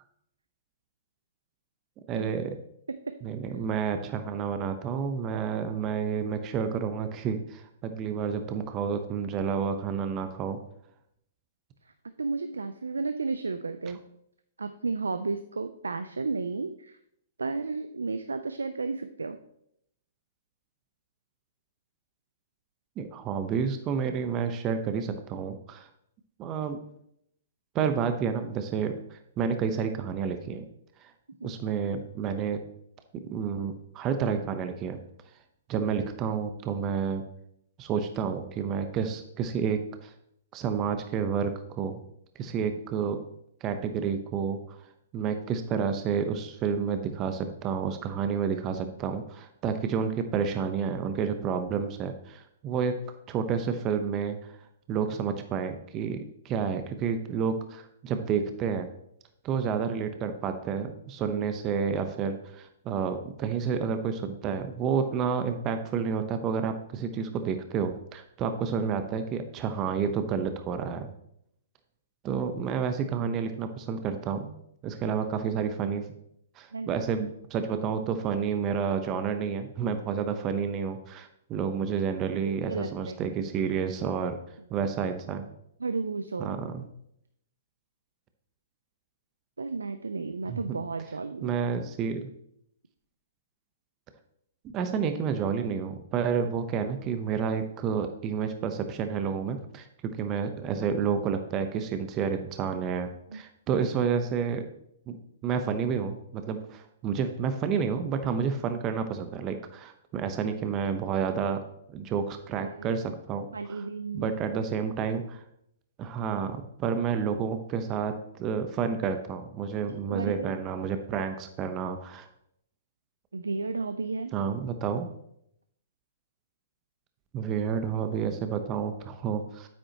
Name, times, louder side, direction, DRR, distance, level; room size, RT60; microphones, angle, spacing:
voice 1, 2.1-2.5 3.2-10.6 23.0-25.9 26.4-26.8 27.7-30.6 31.0-31.1 31.4-32.6 33.1-35.0 35.7-37.2 37.8-40.1 40.5-42.0 42.4-43.2 43.6-44.8 45.1-52.9 53.3-54.6 54.9-58.9 59.4-71.1 72.2-74.5 74.8-76.0 76.6-84.4 84.7-85.5 86.4-86.9 90.5-90.8 91.4-92.3 94.7-99.9 100.1-104.7 105.1-105.2 105.4-111.6 111.9-113.8 114.1-115.4 116.0-122.3 124.3-125.1 127.3-129.7, right 6 dB, 30° right, 8 dB, 0.8 m, -30 dB
voice 2, 12.2-14.0 14.6-17.0 17.4-19.4 31.4-31.5 76.7-76.9 82.3-83.2 85.8-86.6 89.6-91.6 103.3-103.4 112.6-113.0 113.5-114.4 120.1-120.6 123.3-124.3, right 4 dB, 90° right, 10 dB, 0.4 m, -33 dB
8.9 x 8.6 x 2.9 m, 0.74 s
hypercardioid pair, 120°, 0 cm